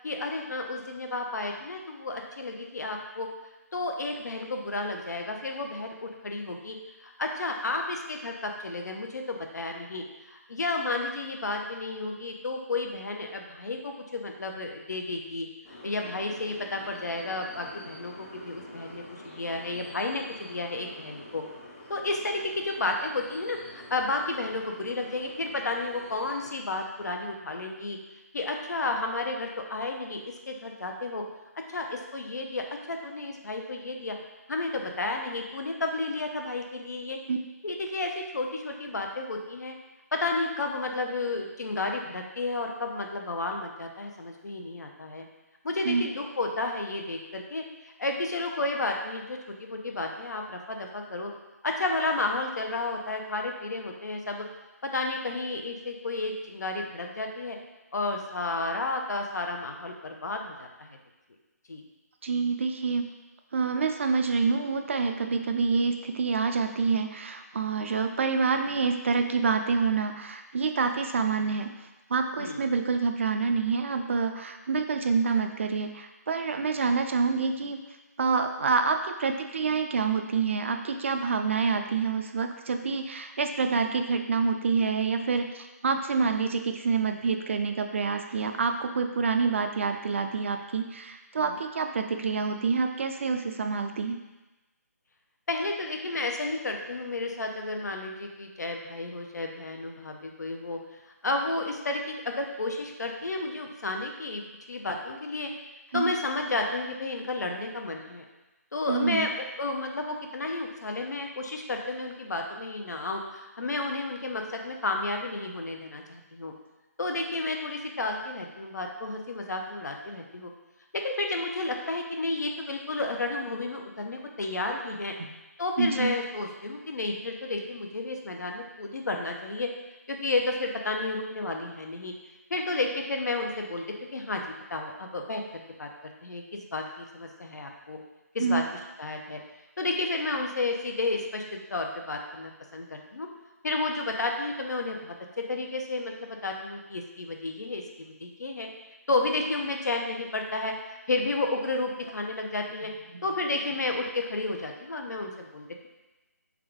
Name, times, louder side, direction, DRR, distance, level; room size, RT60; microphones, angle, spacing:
voice 1, 0.0-3.3 3.7-6.8 7.0-15.5 15.8-21.4 21.9-28.0 28.3-30.2 30.5-31.2 31.7-34.2 34.5-37.2 37.6-39.7 40.1-45.2 45.6-51.3 51.6-54.5 54.8-57.6 57.9-61.0 61.7-61.8 72.4-72.6 91.4-91.6 95.5-100.8 101.2-104.4 104.7-105.5 105.9-108.2 108.7-109.3 109.6-116.5 117.0-120.5 120.9-125.1 125.6-129.7 130.1-132.1 132.5-133.8 134.1-134.4 134.7-135.9 136.2-138.0 138.3-138.6 139.0-139.4 139.8-143.3 143.6-148.7 149.1-152.9 153.2-155.9, left 2 dB, 85° left, 3 dB, 0.7 m, -32 dB
sound 1, 15.6-26.5, left 1 dB, 15° left, 0.4 m, -47 dB
voice 2, 62.2-63.1 63.5-71.7 72.1-77.8 78.2-94.2 105.9-106.1 108.9-109.3 125.8-126.1 138.4-138.6 153.1-153.3, right 5 dB, 50° right, 6 dB, 0.4 m, -27 dB
3.6 x 3.4 x 3.6 m, 1.1 s
hypercardioid pair, 165°, 9 cm